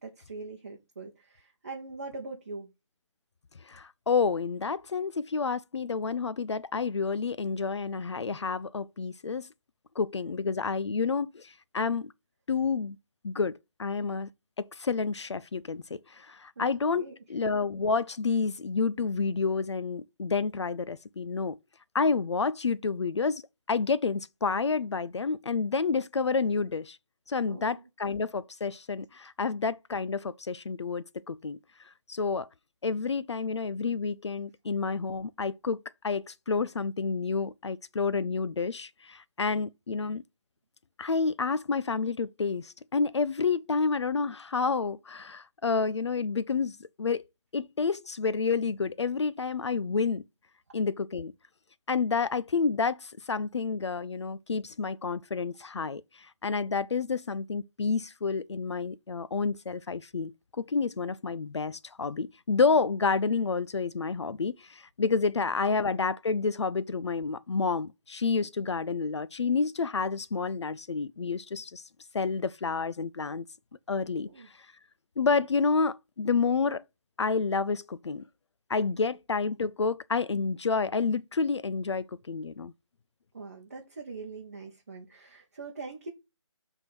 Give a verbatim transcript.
That's really helpful. And what about you? Oh, in that sense, if you ask me, the one hobby that I really enjoy and I have a piece is cooking because I, you know, I'm too good. I am a excellent chef, you can say. I don't Okay. uh, watch these YouTube videos and then try the recipe. No, I watch YouTube videos, I get inspired by them, and then discover a new dish. So I'm Oh, that kind of obsession. I have that kind of obsession towards the cooking. So every time, you know, every weekend in my home, I cook, I explore something new, I explore a new dish, and you know, I ask my family to taste, and every time I don't know how, uh, you know, it becomes very, it tastes very really good. Every time I win in the cooking, and that I think that's something uh, you know keeps my confidence high, and I, that is the something peaceful in my uh, own self. I feel cooking is one of my best hobby. Though gardening also is my hobby because it I have adapted this hobby through my m- mom. She used to garden a lot. She needs to have a small nursery. We used to s- sell the flowers and plants early, oh, but you know, the more I love is cooking. I get time to cook. I enjoy. I literally enjoy cooking, you know. wow, that's a really nice one. So thank you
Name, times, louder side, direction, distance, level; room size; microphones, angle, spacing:
voice 1, 0.0-2.7 16.6-16.7 16.9-17.1 27.5-27.9 74.2-74.5 83.3-86.1, right 3 dB, 30° right, 0.9 m, -42 dB
voice 2, 3.6-9.5 10.0-12.1 12.5-13.0 13.2-14.3 14.6-21.6 21.9-23.4 23.7-27.0 27.3-31.6 31.8-32.5 32.8-35.8 36.0-40.2 41.0-47.2 47.5-50.2 50.7-51.3 51.9-60.3 60.6-71.9 72.1-73.4 73.9-74.3 75.2-76.8 77.2-78.2 78.7-82.7, left 4 dB, 65° left, 0.4 m, -29 dB
6.9 x 3.5 x 6.1 m
figure-of-eight pair, 175°, 16 cm